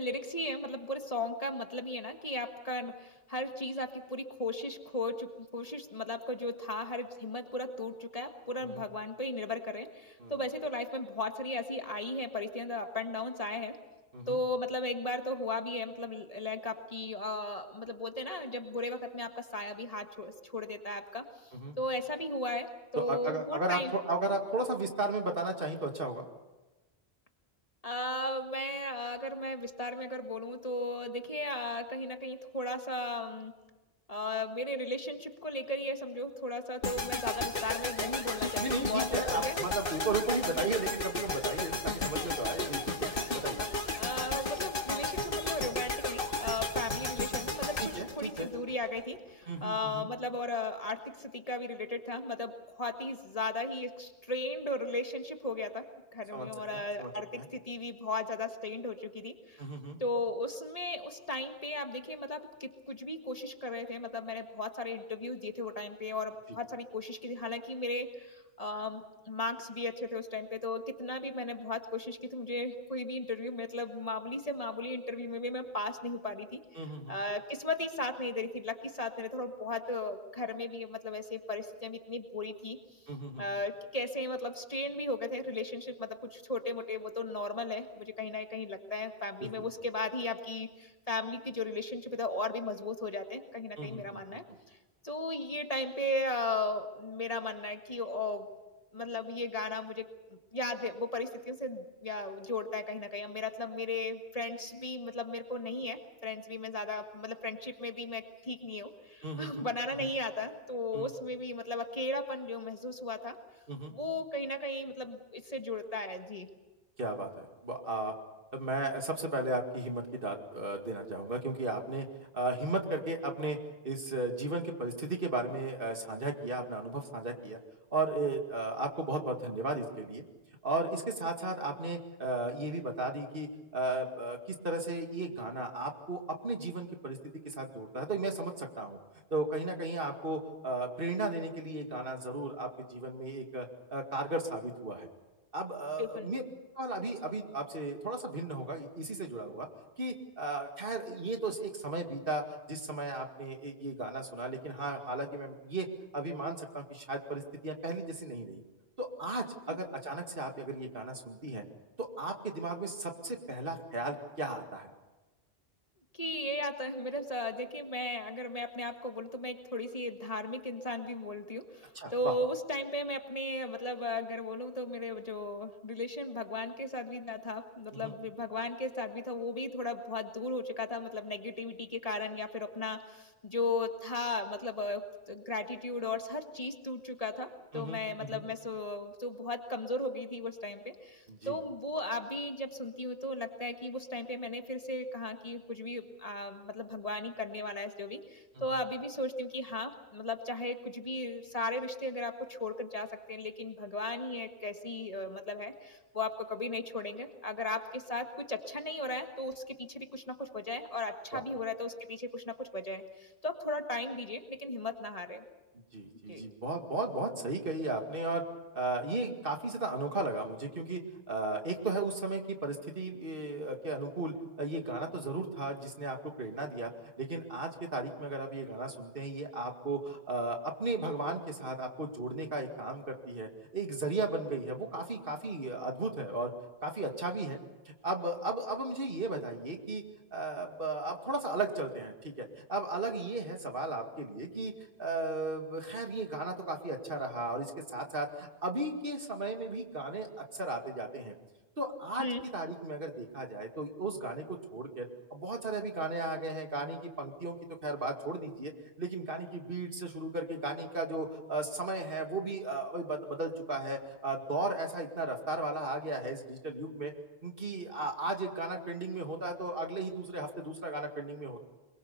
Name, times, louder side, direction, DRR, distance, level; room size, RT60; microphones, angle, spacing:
voice 1, 0.0-13.8 14.3-23.9 27.8-33.5 34.1-39.6 40.0-40.1 43.9-59.7 60.0-82.8 83.4-94.4 95.0-98.5 98.9-100.0 100.5-113.4 113.9-116.5 146.0-146.3 159.7-159.8 166.1-215.4 216.3-216.4 252.2-252.4, left 2 dB, 35° left, 5 dB, 1.7 m, -36 dB
voice 2, 23.0-26.3 38.6-43.7 47.8-48.5 49.5-50.1 56.3-57.5 59.6-60.0 76.8-77.1 83.1-83.5 89.4-89.5 93.8-94.4 109.2-109.7 110.0-110.1 110.9-111.1 113.7-113.9 117.0-118.1 118.5-122.1 122.3-123.6 123.8-127.6 127.9-130.2 130.6-137.2 137.4-139.0 139.3-145.1 145.5-146.4 146.8-149.7 150.0-155.9 156.1-158.6 159.0-161.6 162.0-164.9 172.0-172.3 177.9-178.1 187.7-188.4 191.3-191.6 211.3-211.4 215.7-218.4 218.7-221.0 221.3-226.9 227.2-236.5 236.8-237.6 238.0-240.0 240.3-244.7 245.0-251.3 251.8-257.6 257.8-258.7 259.0-267.1 267.4-271.6, right 2 dB, 60° right, 3 dB, 2.5 m, -35 dB
sound 1, 36.8-49.0, left 2 dB, 60° left, 2.1 m, -34 dB
23.5 x 22.5 x 6.8 m, 1.2 s
omnidirectional pair, 1.0 m